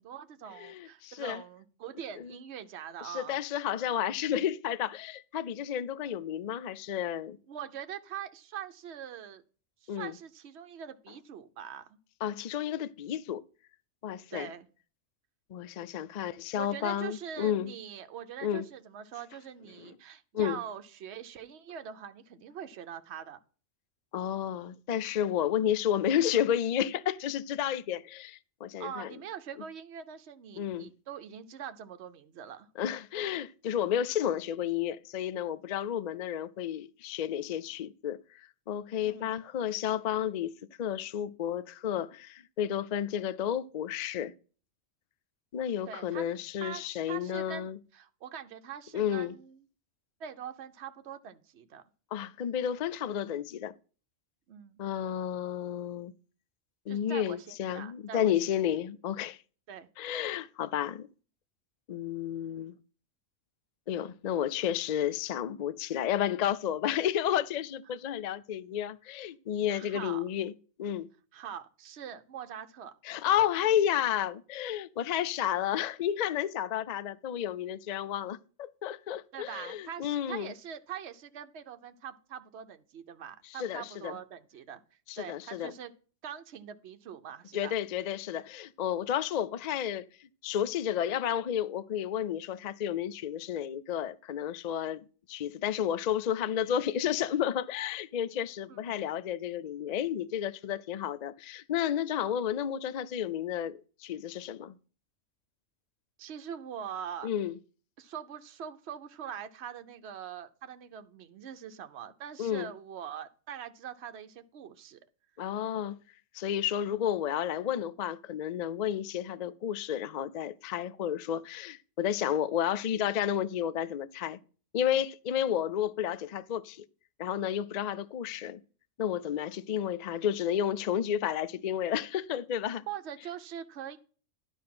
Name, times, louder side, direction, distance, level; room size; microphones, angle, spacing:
voice 1, 0.0-3.4 7.5-9.4 9.8-12.0 14.3-14.7 16.6-23.4 28.8-32.7 39.0-39.4 45.9-46.2 46.6-49.6 50.2-51.8 54.5-54.8 56.9-58.8 59.7-59.9 69.7-70.2 71.3-72.9 79.3-84.8 85.2-85.9 86.2-87.7 98.7-99.1 106.2-107.3 108.0-115.0 132.9-134.0, right 8 dB, 65° right, 1.0 m, -43 dB
voice 2, 0.6-1.4 2.2-2.4 3.0-7.4 9.9-10.1 12.2-13.4 14.0-14.5 15.5-17.7 18.4-18.7 20.3-20.6 24.1-29.1 30.6-30.9 32.8-44.3 45.5-47.8 48.9-49.4 52.1-53.7 54.8-56.1 56.9-59.4 60.0-61.1 61.9-62.8 63.9-70.5 70.8-71.1 73.0-80.5 83.6-84.2 85.1-85.7 87.5-90.1 90.4-104.8 107.2-107.6 112.4-112.7 115.4-116.0 116.3-124.4 124.7-126.8 127.2-128.6 129.0-132.8, left 10 dB, 55° left, 0.4 m, -31 dB
10.5 x 5.2 x 5.9 m
omnidirectional pair, 1.3 m